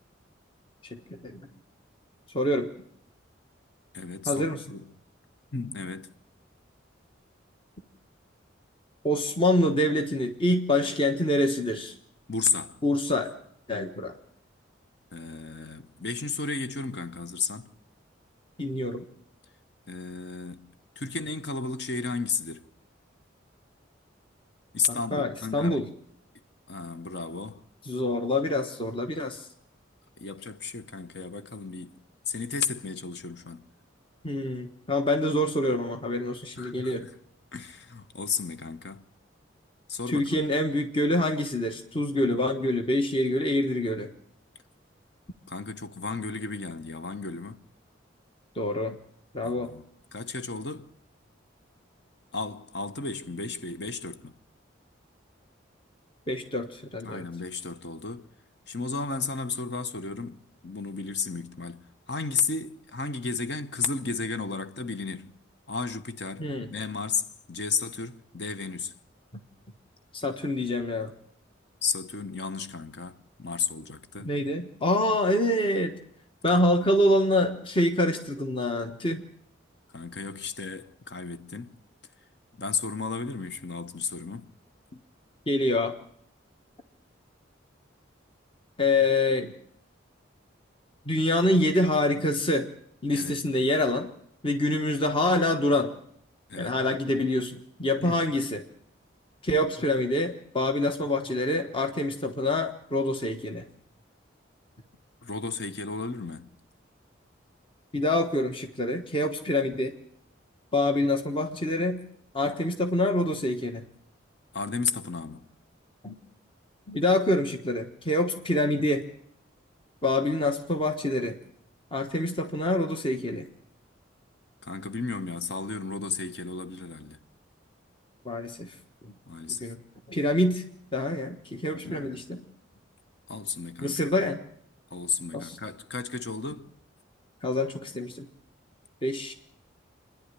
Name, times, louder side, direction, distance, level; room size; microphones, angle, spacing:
voice 1, 0.8-1.4 2.3-2.7 4.3-4.6 9.0-11.9 12.8-13.3 13.7-14.2 18.6-19.0 25.1-25.8 27.9-29.5 34.2-37.0 40.1-44.1 48.6-49.0 49.3-49.7 56.3-57.2 66.4-66.7 70.1-71.1 74.2-75.9 76.4-79.2 85.5-85.9 88.8-89.5 91.1-92.7 93.0-94.1 94.4-95.9 96.6-98.6 99.4-103.6 107.9-109.9 110.7-112.0 112.3-113.8 116.0-116.2 116.9-119.0 120.0-121.4 121.9-123.4 128.2-128.7 129.0-129.1 129.5-129.8 130.1-130.6 130.9-132.4 133.8-134.4 135.3-135.6 137.4-138.3 139.0-139.3, left 1 dB, 25° left, 1.2 m, -26 dB
voice 2, 3.9-4.9 5.5-6.1 12.3-12.8 15.1-17.7 19.9-22.7 24.7-25.8 26.7-27.6 30.2-32.0 32.3-33.7 36.6-37.2 37.5-39.0 39.9-40.3 45.5-47.7 49.4-50.9 52.3-54.3 57.0-58.3 58.7-65.4 65.7-68.9 71.8-74.4 75.1-75.2 76.5-76.6 79.9-81.8 82.6-84.5 84.9-85.0 93.1-93.5 96.5-96.8 98.0-98.2 105.2-106.5 114.5-115.5 124.6-127.2 129.3-129.7 131.7-132.2 133.3-134.0 134.9-136.7, left 5 dB, 55° left, 0.9 m, -33 dB
27.0 x 10.5 x 9.9 m
head